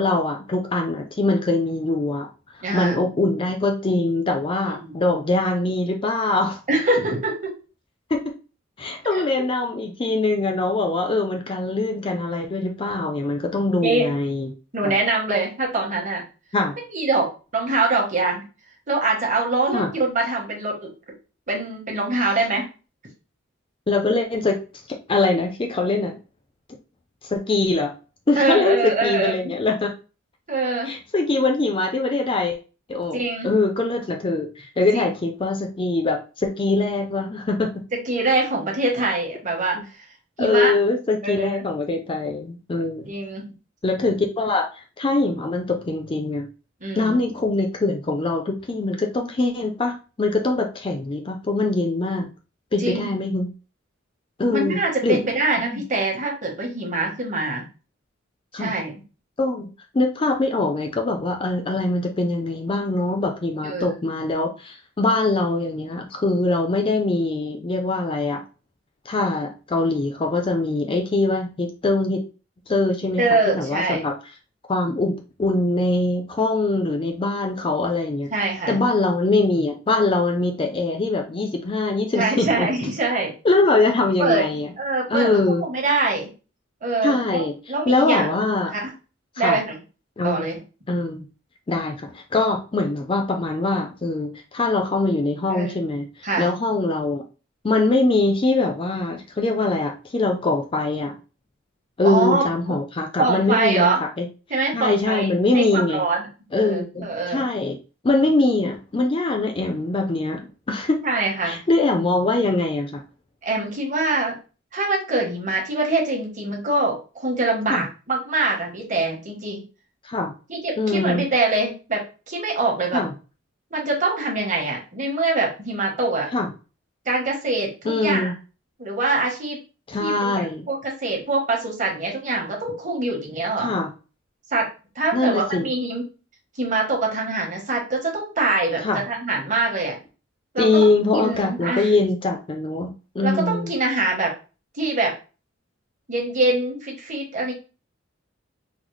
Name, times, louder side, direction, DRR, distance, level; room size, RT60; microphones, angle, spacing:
voice 1, 0.0-2.3 2.7-6.6 8.1-8.2 8.8-14.5 14.8-15.0 16.5-16.7 19.7-19.9 23.9-24.6 24.9-26.2 27.2-27.9 28.3-29.9 30.8-32.6 32.9-37.8 39.8-39.9 40.4-43.1 43.8-46.5 46.9-52.3 52.7-53.5 54.4-55.2 55.6-55.8 58.5-58.7 59.4-59.7 59.9-68.4 69.1-72.2 72.7-73.2 73.5-74.1 74.7-78.3 78.7-82.7 83.4-84.7 85.1-85.6 87.0-87.5 87.9-88.7 89.4-89.6 90.2-90.5 90.9-91.3 91.7-96.1 96.4-97.2 97.6-101.1 102.0-104.3 104.7-106.0 106.5-107.8 108.0-110.4 110.7-111.0 111.5-113.0 117.7-117.8 120.0-120.3 120.8-121.3 122.9-123.1 126.3-126.5 127.9-128.3 129.9-130.7 133.6-133.9 135.1-135.7 138.8-139.0 140.6-143.7, left 2 dB, 25° left, 4 dB, 0.4 m, -22 dB
voice 2, 2.6-3.0 4.6-5.1 6.7-7.5 9.1-9.2 13.8-14.1 14.7-16.2 16.9-18.4 18.9-20.9 21.5-22.7 28.4-29.5 30.5-30.9 33.1-33.5 34.9-35.0 38.1-39.8 40.4-40.7 41.2-41.7 43.1-43.4 46.8-47.2 52.8-53.1 54.5-57.7 58.6-58.9 63.6-63.9 73.2-74.0 78.3-78.8 82.1-83.3 84.2-86.3 86.8-88.4 88.7-88.9 89.4-89.8 90.2-90.6 95.5-96.0 96.2-96.5 102.0-102.4 103.2-104.0 104.5-106.3 106.5-107.4 111.0-111.6 113.4-114.4 114.7-119.6 120.5-122.0 122.3-123.0 123.7-126.3 127.1-128.3 128.8-129.6 130.0-133.7 134.5-134.7 134.9-136.0 136.6-140.0 140.5-141.9 143.2-144.3 144.7-145.1 146.1-147.5, right 2 dB, 40° right, -1 dB, 1.1 m, -24 dB
3.8 x 2.0 x 3.1 m, 0.33 s
head